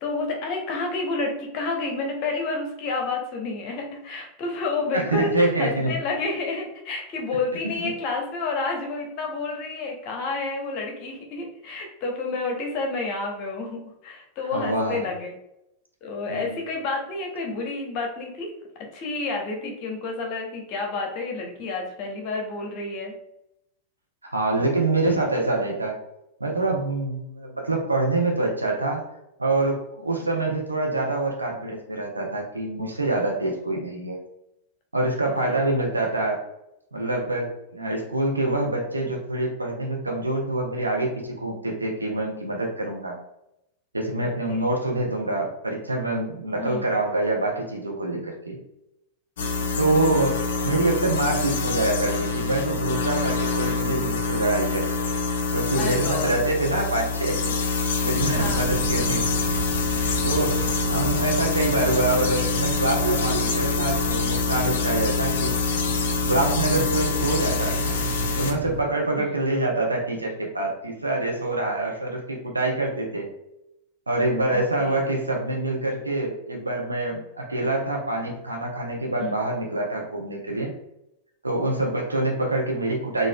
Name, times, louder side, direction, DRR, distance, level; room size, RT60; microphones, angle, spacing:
voice 1, 0.0-15.3 16.0-23.2 25.1-25.2 35.2-35.6 44.2-44.7 46.6-46.9 49.6-49.9 55.8-56.4 58.3-58.7 69.2-69.4 74.5-75.0 79.2-79.4 81.7-81.9, left 3 dB, 40° left, 1 dB, 0.8 m, -30 dB
voice 2, 4.9-5.9 7.8-7.9 14.5-15.0 16.3-16.6 24.2-26.0 26.4-29.0 29.4-34.2 34.9-36.4 36.9-43.2 43.9-48.6 49.8-54.9 55.5-57.5 58.0-59.3 60.2-60.6 60.9-65.5 66.3-68.0 68.4-73.3 74.1-80.7 81.4-83.3, right 2 dB, 80° right, 0 dB, 0.6 m, -25 dB
Computer Chirps, 49.4-68.5, left 4 dB, 60° left, 0.4 m, -25 dB
sound 1, 58.2-68.8, right 4 dB, 25° right, 0.5 m, -34 dB
4.0 x 2.5 x 2.2 m, 0.84 s
figure-of-eight pair, 90°, 0 cm